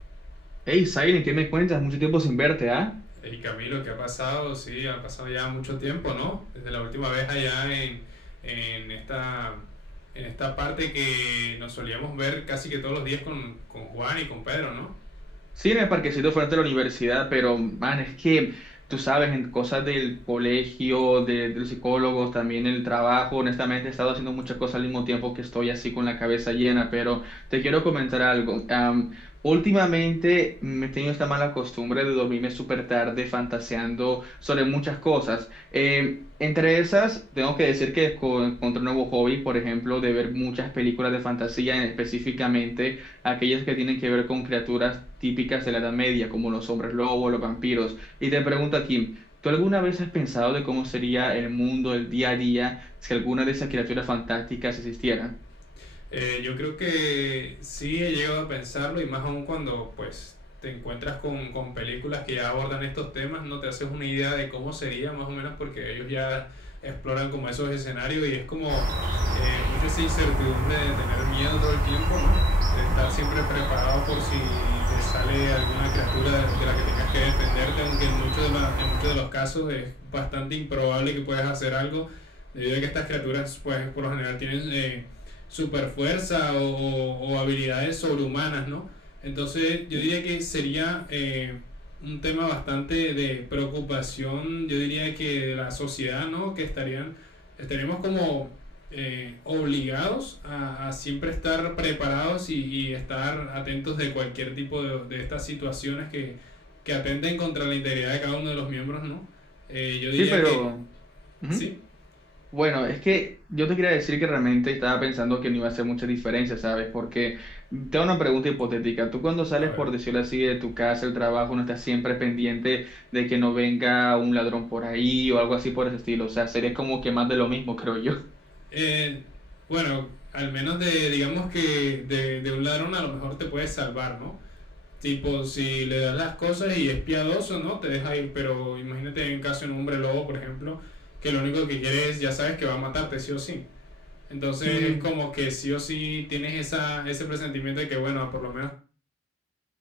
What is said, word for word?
Hey, Silent, ¿qué me cuentas? Mucho tiempo sin verte, ¿ah? Hey Camilo, ¿qué ha pasado? Sí, ha pasado ya mucho tiempo, ¿no? Desde la última vez allá en, en esta, en esta parte que nos solíamos ver casi que todos los días con, con Juan y con Pedro, ¿no? Sí, en el parquecito frente a la universidad, pero, man, es que tú sabes, en cosas del colegio, de, de los psicólogos, también el trabajo, honestamente he estado haciendo muchas cosas al mismo tiempo que estoy así con la cabeza llena, pero te quiero comentar algo. Am, últimamente me he tenido esta mala costumbre de dormirme súper tarde fantaseando sobre muchas cosas. Em, entre esas, tengo que decir que co- encontré un nuevo hobby, por ejemplo, de ver muchas películas de fantasía, específicamente aquellas que tienen que ver con criaturas típicas de la Edad Media, como los hombres lobos, los vampiros. Y te pregunto aquí, ¿tú alguna vez has pensado de cómo sería el mundo, el día a día, si alguna de esas criaturas fantásticas existieran? Eh, yo creo que sí he llegado a pensarlo y más aún cuando pues te encuentras con, con películas que ya abordan estos temas, no te haces una idea de cómo sería más o menos porque ellos ya exploran como esos escenarios y es como eh, mucha esa incertidumbre de tener miedo todo el tiempo, ¿no? De estar siempre preparado por si te sale alguna criatura de, de la que tengas que defenderte, aunque en muchos de, la- en muchos de los casos es bastante improbable que puedas hacer algo debido a que estas criaturas pues por lo general tienen eh, super fuerza o, o habilidades sobrehumanas, ¿no? Entonces yo diría que sería eh, un tema bastante de preocupación, yo diría que de la sociedad, ¿no? Que estarían, estaríamos como eh, obligados a, a siempre estar preparados y, y estar atentos de cualquier tipo de, de estas situaciones que, que atenten contra la integridad de cada uno de los miembros, ¿no? Eh, yo Sí, diría que pero... ujú. sí. Bueno, es que yo te quería decir que realmente estaba pensando que no iba a hacer mucha diferencia, ¿sabes? Porque tengo una pregunta hipotética. Tú cuando A sales, ver. por decirlo así, de tu casa, el trabajo, no estás siempre pendiente de que no venga un ladrón por ahí o algo así por ese estilo. O sea, sería como que más de lo mismo, creo yo. Eh, bueno, al menos de, digamos que de, de un ladrón a lo mejor te puedes salvar, ¿no? Tipo, si le das las cosas y es piadoso, ¿no? Te deja ir, pero imagínate en caso de un hombre lobo, por ejemplo, que lo único que quiere es, ya sabes que va a matarte sí o sí. Entonces es Mm, como que sí o sí tienes esa, ese presentimiento de que, bueno, por lo menos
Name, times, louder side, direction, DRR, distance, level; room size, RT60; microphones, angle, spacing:
voice 1, 0.7-2.9 15.6-45.0 45.2-49.1 49.4-55.3 90.0-90.1 110.2-110.8 111.4-111.6 112.5-128.2 144.7-145.1, equal, 5° right, 2 dB, 0.4 m, -25 dB
voice 2, 3.2-8.0 8.4-9.6 10.2-14.9 56.1-60.1 60.6-66.4 66.8-68.8 69.3-72.3 72.7-79.9 80.1-82.0 82.5-85.0 85.5-88.8 89.2-91.6 92.0-97.1 97.7-98.5 98.9-106.3 106.9-109.2 109.7-110.6 111.5-111.7 119.6-119.9 128.7-129.2 129.7-130.0 130.3-134.3 135.0-140.7 141.2-143.6 144.3-148.7, left 2 dB, 55° left, 2 dB, 1.0 m, -28 dB
sound 1, 68.7-79.1, equal, 45° right, 1.0 m, -25 dB
3.0 x 2.8 x 3.5 m, 0.34 s
head